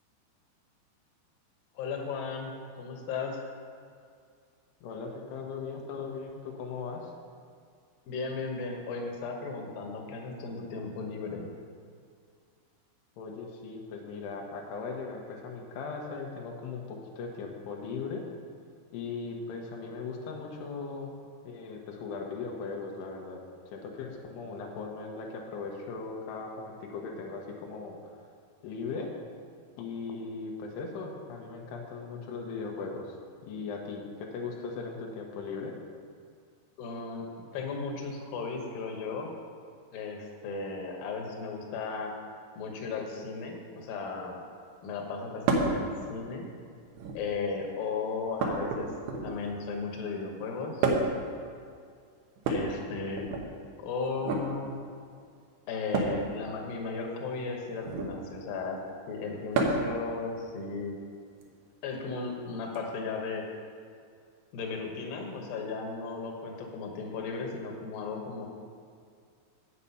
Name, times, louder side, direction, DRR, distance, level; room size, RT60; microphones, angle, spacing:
voice 1, 1.8-3.4 8.1-11.5 36.8-39.3 39.9-42.1 42.6-44.4 44.8-46.5 47.1-49.0 49.2-50.9 52.5-53.3 53.8-54.7 55.7-58.8 59.1-61.0 61.8-63.5 64.5-68.5, left 4 dB, 70° left, 0 dB, 2.7 m, -35 dB
voice 2, 4.8-7.1 13.2-18.2 18.9-21.1 21.4-23.4 23.7-28.0 28.6-29.1 29.8-33.2 33.4-35.7, left 4 dB, 90° left, 0 dB, 3.2 m, -38 dB
sound 1, 45.5-45.8 46.9-47.4 48.4-49.5 50.8-51.3 52.4-53.5 54.1-54.5 55.9-56.2 57.8-58.2 59.5-60.0 61.4-61.5 62.7-62.8, right 3 dB, 80° right, 3.0 m, -29 dB
8.4 x 8.1 x 5.6 m, 2.2 s
omnidirectional pair, 4.7 m